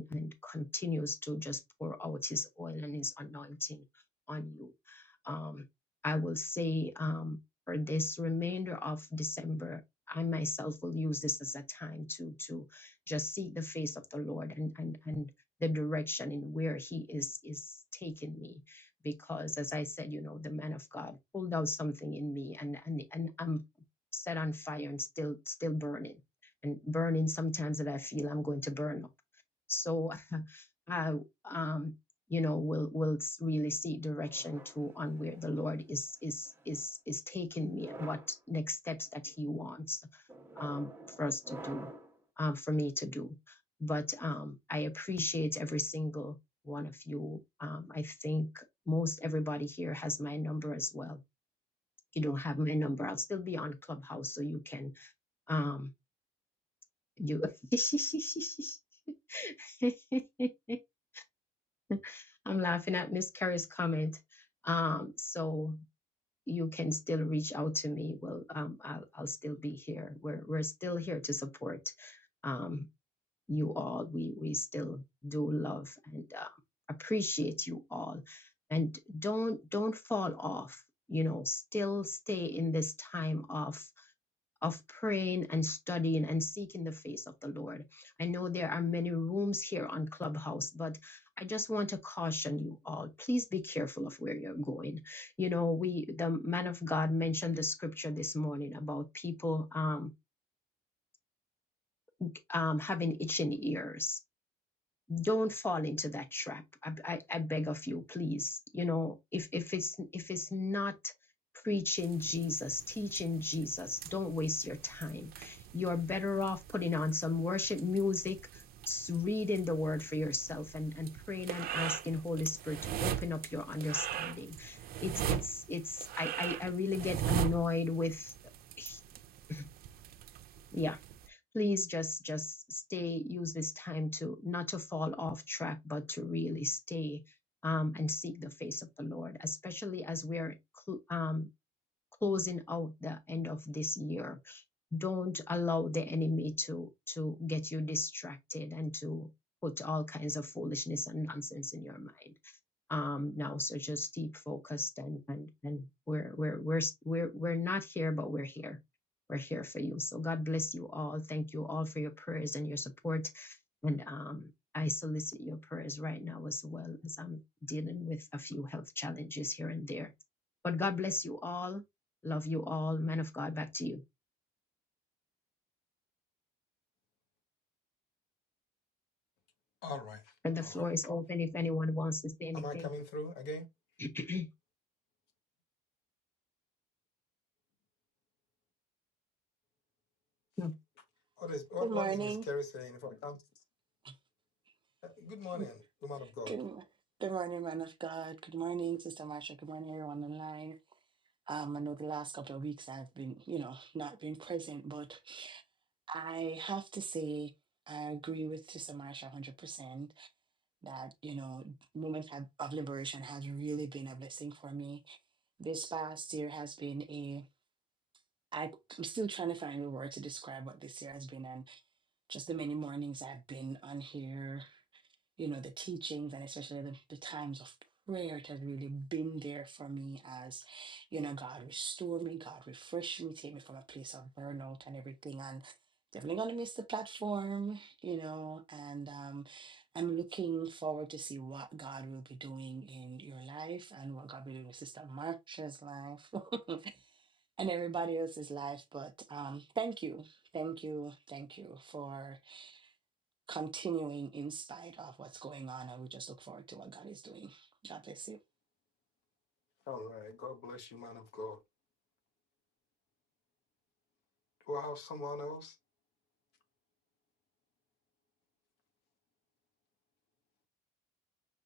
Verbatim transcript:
and continues to just pour out his oil and his anointing on you. Um, I will say um, for this remainder of December, I myself will use this as a time to, to just seek the face of the Lord and, and, and the direction in where he is, is taking me. Because as I said, you know, the man of God pulled out something in me, and, and, and I'm set on fire and still, still burning and burning sometimes that I feel I'm going to burn up. So I, um, you know, will will really seek direction to on where the Lord is is is is taking me and what next steps that he wants um, for us to do, um, for me to do. But um, I appreciate every single one of you. Um, I think most everybody here has my number as well. If you don't have my number, I'll still be on Clubhouse, so you can um, you. I'm laughing at Miss Carrie's comment. Um, so you can still reach out to me. Well, um, I'll, I'll still be here. We're we're still here to support um, you all. We we still do love and um, appreciate you all. And don't don't fall off. You know, still stay in this time of of praying and studying and seeking the face of the Lord. I know there are many rooms here on Clubhouse, but I just want to caution you all. Please be careful of where you're going. You know, we, the man of God mentioned the scripture this morning about people um, um, having itching ears. Don't fall into that trap. I, I, I beg of you, please. You know, if if it's if it's not preaching Jesus, teaching Jesus, don't waste your time. You're better off putting on some worship music, reading the word for yourself, and, and praying and asking Holy Spirit to open up your understanding. It's it's it's I, I, I really get annoyed with yeah. Please just just stay, use this time to not to fall off track, but to really stay um, and seek the face of the Lord, especially as we're cl- um, closing out the end of this year. Don't allow the enemy to to get you distracted and to put all kinds of foolishness and nonsense in your mind. Um, now, so just keep focused, and and and we're we're we're we're we're not here, but we're here. We're here for you. So God bless you all. Thank you all for your prayers and your support. And um, I solicit your prayers right now as well, as I'm dealing with a few health challenges here and there. But God bless you all. Love you all. Man of God, back to you. All right. And the All floor right. is open if anyone wants to say anything. Am I coming through again? No. What is what, Good what is Miss morning. Carrie saying? If I come, good morning, woman of God. Good, good morning, man of God. Good morning, Sister Marsha. Good morning, everyone online. Um, I know the last couple of weeks I've been, you know, not been present, but I have to say I agree with Sister Marsha one hundred percent that, you know, moment of of liberation has really been a blessing for me. This past year has been a, I- I'm still trying to find the word to describe what this year has been, and just the many mornings I've been on here, you know, the teachings and especially the, the times of prayer, it has really been there for me as, you know, God restore me, God refresh me, take me from a place of burnout and everything. And definitely gonna miss the platform, you know, and um I'm looking forward to see what God will be doing in your life and what God will be doing with Sister Marsha's life and everybody else's life. But um thank you, thank you, thank you for continuing in spite of what's going on, and we just look forward to what God is doing. God bless you. All right. God bless you, man of God. Do I have someone else?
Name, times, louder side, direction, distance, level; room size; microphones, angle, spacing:
voice 1, 0.0-3.8 4.3-5.6 6.0-7.4 7.7-9.8 10.1-15.3 15.6-23.6 24.1-26.2 26.6-29.1 29.7-32.0 32.3-40.2 40.6-41.9 42.4-46.4 46.6-51.2 52.1-55.1 55.5-55.9 57.2-58.8 59.3-60.8 61.1-61.2 61.9-65.9 66.5-72.9 73.5-76.6 76.9-80.8 81.1-84.1 84.6-100.1 102.2-104.2 105.1-111.1 111.5-128.3 128.8-129.0 129.5-129.7 130.7-131.0 131.3-137.2 137.6-141.5 142.2-144.6 144.9-149.3 149.6-152.6 152.9-158.8 159.3-163.6 163.8-167.4 167.7-170.1 170.6-171.8 172.2-174.0 180.4-182.9 184.0-184.5 190.6-190.8, left 2 dB, 15° left, 0.9 m, -35 dB
sound 1, 34.3-35.7 36.5-36.8 37.7-38.3 39.0-39.3 40.3-42.2, right 2 dB, 15° right, 1.1 m, -49 dB
sound 2, 112.0-131.3, right 11 dB, 65° right, 0.5 m, -41 dB
voice 2, 179.8-180.3 180.6-180.8 182.5-183.7 191.4-193.4 195.0-196.5 259.9-261.6 264.7-265.8, left 3 dB, 85° left, 1.4 m, -41 dB
voice 3, 191.8-192.4 194.0-194.2 195.5-195.7 196.5-196.8 197.2-200.8 201.5-205.6 206.1-207.5 207.9-210.3 210.8-215.2 215.6-217.5 218.5-221.8 222.3-225.0 225.4-227.8 228.1-235.7 236.1-247.2 247.6-252.9 253.5-258.4, right 5 dB, 30° right, 0.8 m, -40 dB
6.1 x 3.3 x 2.6 m
cardioid pair, 110°, 17 cm